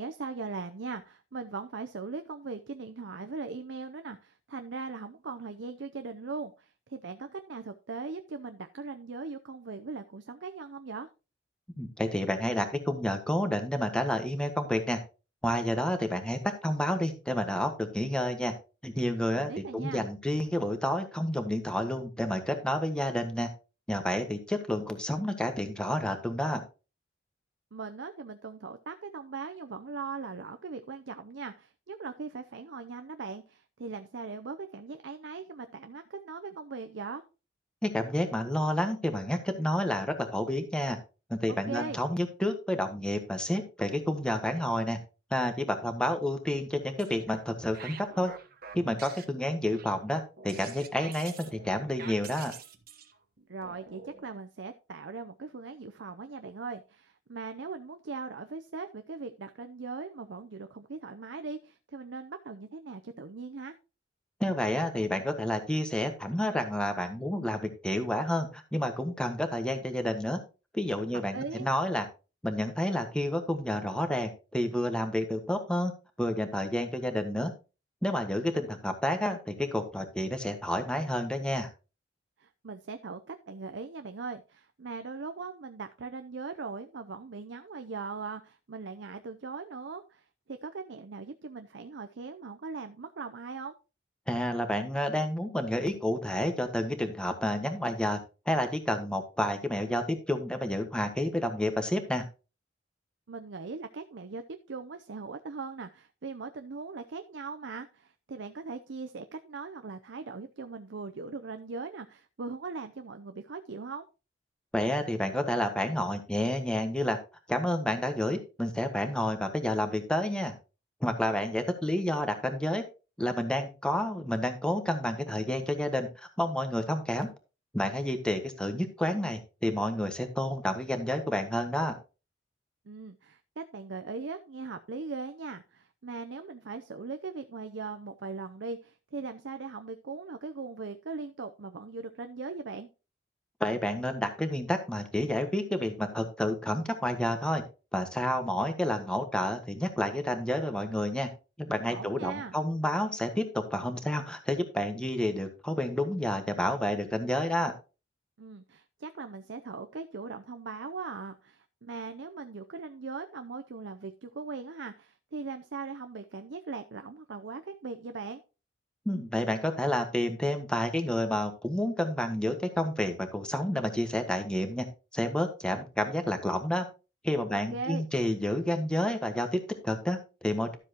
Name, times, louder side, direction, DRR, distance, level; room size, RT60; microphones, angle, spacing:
voice 1, 0.0-11.1 19.3-20.1 27.7-37.2 41.5-42.0 53.5-63.8 71.3-71.7 82.4-93.8 103.3-114.0 132.9-142.9 151.9-152.5 158.4-168.4 177.5-178.0, right 4 dB, 75° right, 8 dB, 0.6 m, -40 dB
voice 2, 11.8-15.0 15.4-18.5 18.8-23.5 23.9-26.6 37.8-41.0 41.3-45.0 45.3-48.3 48.7-52.5 64.4-70.4 70.7-72.1 72.4-75.9 76.2-77.5 78.0-81.7 94.3-98.2 98.5-102.2 114.7-117.2 117.5-120.5 121.0-122.8 123.2-127.3 127.7-132.0 143.6-147.6 147.9-151.3 151.6-157.7 169.0-174.9 175.1-176.9 177.2-180.8, left 1 dB, 5° left, 6 dB, 1.4 m, -30 dB
sound 1, 46.8-47.5 47.7-54.2, right 6 dB, 55° right, 1.1 m, -47 dB
12.5 x 7.4 x 2.9 m, 0.31 s
head